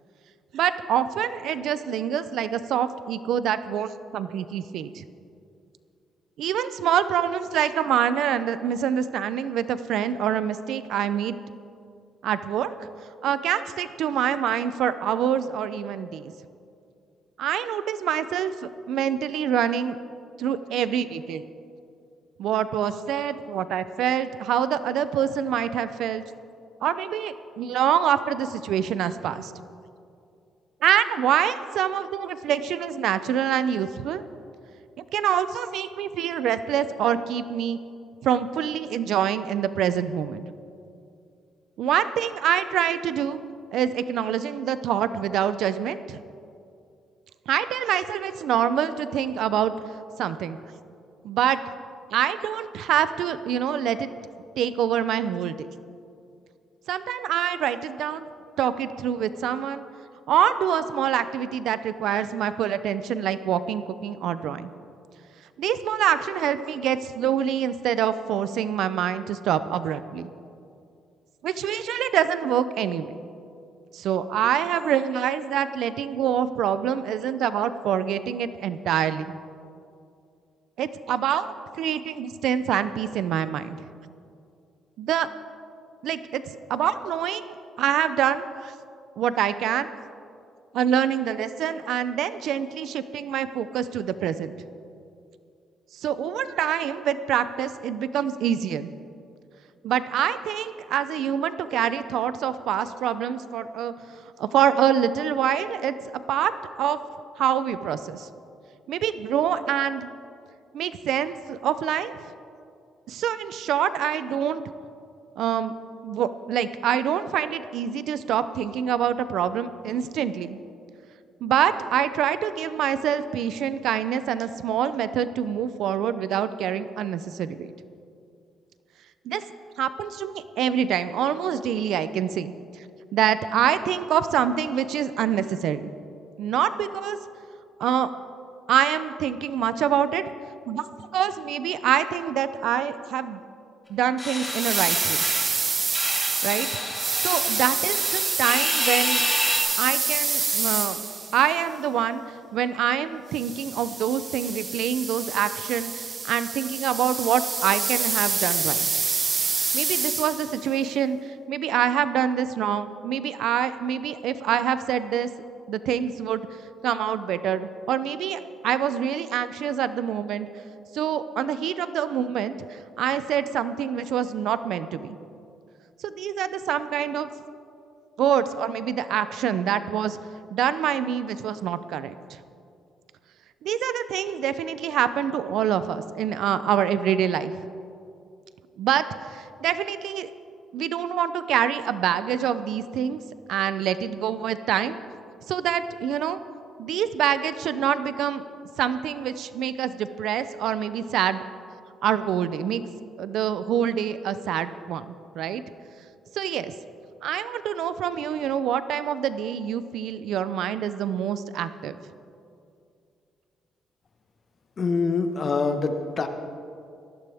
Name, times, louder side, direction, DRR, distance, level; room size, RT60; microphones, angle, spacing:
voice 1, 0.5-5.0 6.4-11.3 12.2-12.9 13.2-16.3 17.4-20.0 20.4-21.5 22.4-26.2 26.8-29.5 30.8-34.2 35.1-37.8 38.2-40.4 41.8-43.4 43.7-46.2 47.5-49.7 50.2-50.6 51.2-51.6 52.1-54.1 54.6-55.6 56.9-58.3 58.6-59.8 60.3-64.7 65.6-70.3 71.4-73.1 73.9-79.3 80.8-83.9 85.0-85.3 86.0-87.4 87.8-88.7 89.2-89.9 90.7-94.5 96.0-98.9 99.8-103.9 104.4-106.5 106.8-107.0 107.4-108.3 108.9-110.1 110.7-112.2 113.1-114.6 115.4-115.7 116.0-120.6 121.4-127.7 129.3-129.4 129.8-132.5 133.1-135.9 136.4-137.2 137.8-138.1 138.7-140.2 140.7-140.8 141.1-143.4 143.9-145.2 146.4-146.7 147.2-149.2 149.8-151.0 151.3-152.2 152.5-158.9 159.7-165.3 165.7-166.4 166.8-170.5 170.9-175.2 176.0-177.3 178.2-180.2 180.5-182.1 183.6-187.5 188.8-189.0 189.3-190.3 190.7-193.2 193.5-195.0 195.5-196.4 196.8-198.4 198.8-201.4 202.0-202.8 203.2-205.6 206.3-206.7 207.2-212.0, right 9 dB, 80° right, 13 dB, 0.6 m, -25 dB
sound 1, 144.2-145.5 145.9-149.6, left 1 dB, 10° left, 3.8 m, -29 dB
sound 2, 144.4-151.5 153.4-160.6, right 5 dB, 40° right, 1.1 m, -27 dB
voice 2, 214.8-216.3, left 4 dB, 45° left, 7 dB, 1.2 m, -25 dB
18.5 x 14.5 x 3.5 m, 2.5 s
cardioid pair, 90°, 0 cm